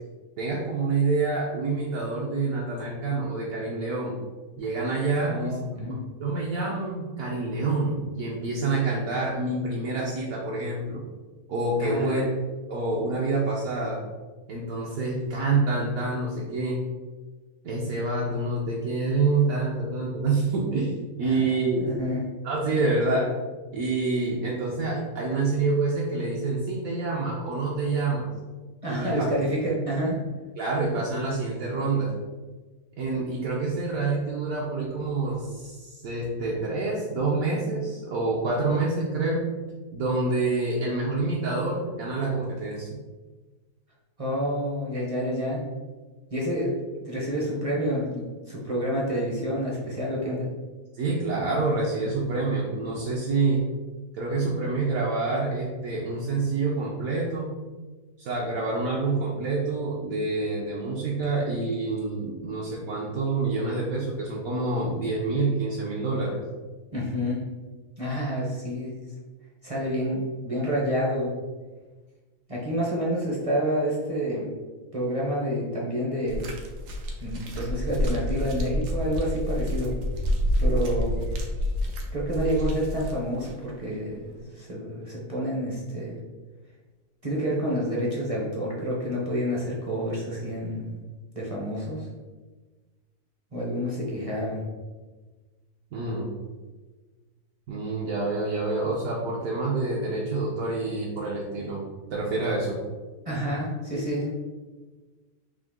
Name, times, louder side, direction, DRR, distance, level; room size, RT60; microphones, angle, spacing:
voice 1, 0.4-4.1 4.6-5.6 5.9-11.0 11.5-12.2 12.7-14.0 14.5-16.8 17.6-20.9 21.2-21.8 22.4-23.3 23.7-28.3 28.9-29.1 30.6-32.1 33.0-39.4 39.9-42.9 50.9-53.6 54.1-57.6 58.2-66.4 95.9-96.3 97.7-101.8 102.1-102.8, right 3 dB, 70° right, -4 dB, 1.0 m, -27 dB
voice 2, 5.2-6.0 11.8-12.3 21.2-22.2 28.8-30.2 44.2-45.6 46.3-46.7 47.0-50.5 66.9-67.4 68.0-69.1 69.6-71.3 72.5-74.5 74.9-76.4 77.2-79.9 80.6-81.2 82.1-86.2 87.2-91.0 91.3-92.1 93.5-94.6 103.2-104.3, equal, 35° right, -5 dB, 0.5 m, -28 dB
sound 1, 76.3-83.5 84.4-84.5, left 1 dB, 85° right, 1.2 m, -28 dB
3.8 x 2.8 x 3.5 m, 1.3 s
omnidirectional pair, 1.7 m